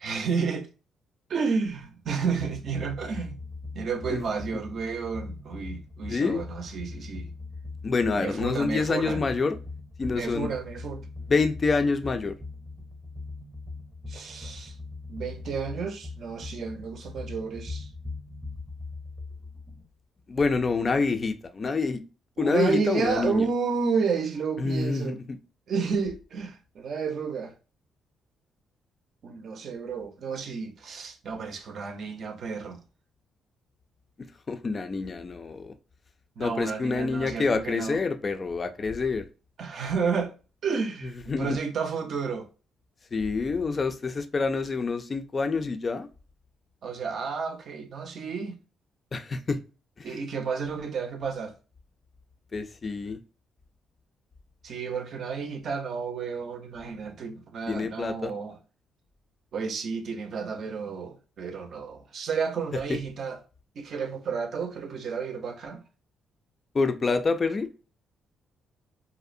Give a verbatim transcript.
Y no, y no, pues mayor, weón. Uy, uy, ¿Sí? no, sí, sí, sí. Bueno, a ver, no son diez años mayor, sino son veinte años mayor. veinte años, no, sí, a mí me gustan mayores. Bueno, no, una viejita, una viejita, una, ¿Una viejita o una niña. Uy, ahí sí lo pienso. Una verruga. Uy, no sé, bro. No, sí. No, parezco una niña, perro. Una niña, no. No, no pero es que una niña, niña no, que va a crecer, no. Perro, va a crecer. Proyecto a futuro. Sí, o sea, usted se espera, no sé, unos cinco años y ya. O sea, ah, ok, no, sí. ¿Y, y que pase lo que tenga que pasar? Pues sí. Sí, porque una viejita no, weón, imagínate. Una, ¿Tiene no. plata? Pues sí, tiene plata, pero, pero no. Sería con una viejita y que le comprara todo, que le pusiera a vivir bacán. ¿Por plata, Perry?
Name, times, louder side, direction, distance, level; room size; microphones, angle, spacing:
voice 1, 0.0-0.7 1.3-3.4 3.7-7.3 8.2-9.2 10.1-11.1 14.1-14.8 15.1-17.9 22.4-25.2 25.7-27.5 29.2-32.8 36.4-38.0 39.6-40.3 40.6-42.5 46.8-48.6 50.0-51.5 54.6-58.6 59.5-63.4 63.8-65.8, right 5 dB, 60° right, 0.5 m, -31 dB
sound 1, 2.2-19.8, left 3 dB, 20° right, 0.7 m, -41 dB
voice 2, 6.1-6.4 7.8-9.6 10.0-10.5 11.3-12.3 20.3-22.0 22.4-23.5 24.6-25.4 34.5-35.7 36.4-39.3 41.3-41.6 43.1-46.1 49.1-49.6 50.0-50.2 52.5-53.2 57.7-58.3 66.7-67.7, left 4 dB, 35° left, 0.3 m, -27 dB
2.6 x 2.0 x 2.5 m
cardioid pair, 90°, 0 cm